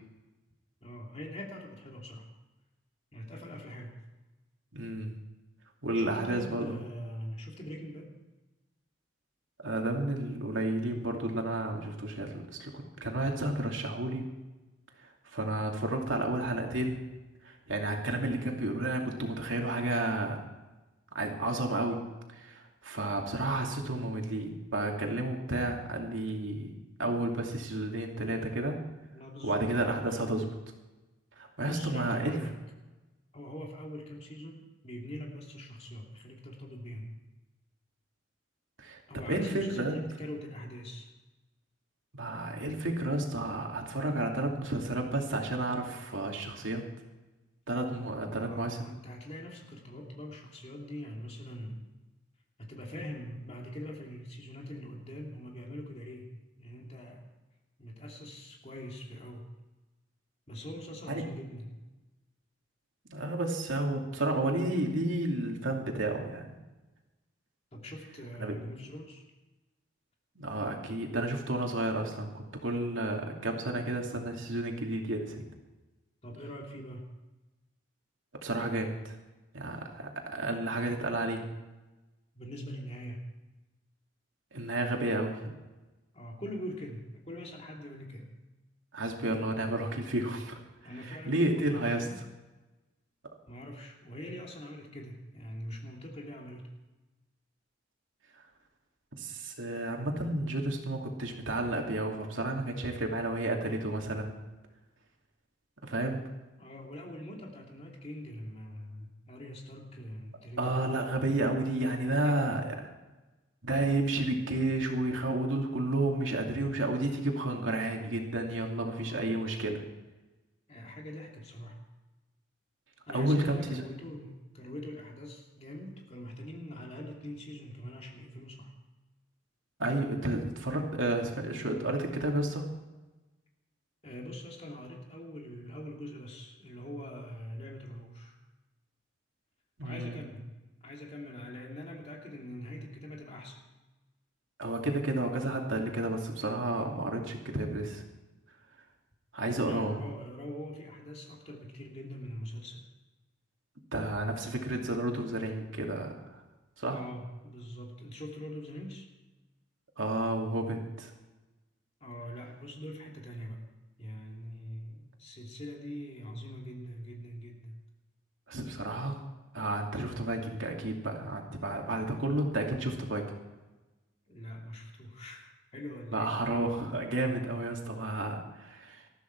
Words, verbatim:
اه، هي النهايه بتاعته كانت حلوه بصراحه، يعني اتقفل قفله حلوه. امم والاحداث طيب برضو. آه، شفت بريكنج باد؟ آه، ده من القليلين برضو اللي انا ما شفتوش يعني، بس كنت كان واحد صاحبي رشحهولي، فانا اتفرجت على اول حلقتين. يعني على الكلام اللي كان بيقوله لي انا كنت متخيله حاجه ع- عظمه قوي. فبصراحه حسيتهم مملين، بكلمه بتاع قال لي اول بس سيزونين تلاتة كده، لا وبعد كده بالظبط الاحداث هو. هتظبط. ما يا اسطى بص يعني ما ايه الف. هفهمك. هو هو في اول كام سيزون بيبني لك بس الشخصيات، بيخليك ترتبط بيهم. هو طب ايه عايز المسلسلات اللي الفكره؟ بتكروت الاحداث. ما ايه الفكره يا اسطى؟ هتفرج على ثلاث مسلسلات بس عشان اعرف آه، الشخصيات؟ ثلاث م... ثلاث ما ما مواسم انت هتلاقي نفسك ارتبطت بقى بالشخصيات دي، يعني مثلا هتبقى فاهم بعد كده بقى في السيزونات اللي قدام هما بيعملوا كده ليه. يعني انت متأسس كويس في الاول، بس هو مسلسل عظيم عادي. جدا. اه بس هو بصراحه هو ليه ليه الفان بتاعه يعني. طب شفت انا جيم اوف ثرونز؟ اه اكيد، ده انا شفته وانا صغير اصلا، كنت كل كام سنه كده استنى السيزون الجديد ينزل. طب ايه رأيك فيه بقى؟ بصراحه جامد، يعني اقل حاجه تتقال عليه. بالنسبة للنهاية. النهايه غبيه قوي. اه، كله بيقول كده، كل ما اسأل حد يقول لي كده. حسبي الله ونعم الوكيل فيهم. انا فعلا ليه كله يقتلها يا يعني اسطى؟ ما اعرفش، وهي ليه اصلا عملت كده، يعني مش منطقي ليه عملته. بس آه، عامة جون سنو ما كنتش متعلق بيها أوي، فبصراحة ما كانش هيفرق معايا لو هي قتلته مثلا، فاهم؟ اه، ولا والموتة بتاعت النايت كينج لما اريا ستارك اه لا، تريجر. غبية أوي دي يعني. ده ده يمشي بالجيش ويخوضوا كلهم مش قادرين ومش ودي تيجي بخنجر عادي جدا، يلا مفيش أي مشكلة. حاجة ضحك بصراحة. انا حاسس أول ان كام هم سيزون. كروته كروته الاحداث جامد، كانوا محتاجين على الاقل اتنين سيزون كمان عشان يقفلوا صح. أيوة أنت اتفرجت آه سمعت- شو قريت الكتاب يا اسطى؟ آه، بص يا اسطى، انا قريت اول اول جزء بس اللي هو لعبة العروش، وعايز مم. اكمل. عايز اكمل لان انا متأكد ان نهاية الكتاب هتبقى احسن. هو كده كده هو كذا حد قال لي كده، بس بصراحة ما قريتش الكتاب لسه، عايز لا أقراه. اقراه اقراه، هو فيه احداث اكتر بكتير جدا من المسلسل. ده نفس فكرة ذا لورد أوف ذا رينج كده، صح؟ اه بالظبط، انت شفت لورد اوف ذا رينجز؟ اه وهوبت. اه لا، بص دول في حتة تانية بقى، يعني السلسلة دي عظيمة جدا جدا جدا. بس بصراحة آه انت شفت فايكنج اكيد بقى، انت بعد بعد ده كله انت اكيد شفت فايكنج. لا ما شفتوش. حلو ولا لا ايه؟ حرام جامد اوي يا اسطى. ما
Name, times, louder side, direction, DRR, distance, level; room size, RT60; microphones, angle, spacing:
voice 1, 0.8-2.2 3.1-3.9 5.9-8.2 18.1-18.3 29.1-30.4 31.6-32.5 33.3-37.1 39.1-41.1 48.4-51.8 52.6-56.3 56.6-57.2 57.8-59.5 60.5-61.7 67.7-69.2 76.2-77.1 82.3-83.2 86.1-88.3 90.8-92.2 93.5-96.7 106.6-110.8 112.1-112.6 119.0-119.3 120.7-121.8 123.1-128.7 134.0-138.4 139.8-140.5 140.8-143.6 149.6-152.9 156.9-159.1 162.0-163.6 164.0-167.8 174.3-175.5 175.7-176.3, equal, 35° left, 0 dB, 2.9 m, -43 dB
voice 2, 4.7-5.1 5.8-6.6 9.6-14.2 15.3-17.0 17.4-20.4 21.1-22.0 22.3-26.7 27.0-28.8 29.4-30.5 31.4-32.4 38.8-39.0 39.3-40.0 42.1-46.8 47.7-48.9 61.1-61.2 63.1-66.5 68.4-68.5 70.4-75.4 78.4-79.2 79.5-81.4 84.5-85.3 88.9-90.6 91.0-92.0 99.1-104.4 105.8-106.2 110.6-112.6 113.6-119.8 123.1-123.8 129.8-132.7 139.8-140.2 144.6-148.0 149.3-149.9 153.9-156.4 156.8-157.0 160.0-161.1 168.5-169.2 169.5-173.2 176.1-179.0, right 2 dB, 90° right, 1 dB, 2.7 m, -31 dB
20.0 x 13.5 x 4.7 m, 1.1 s
head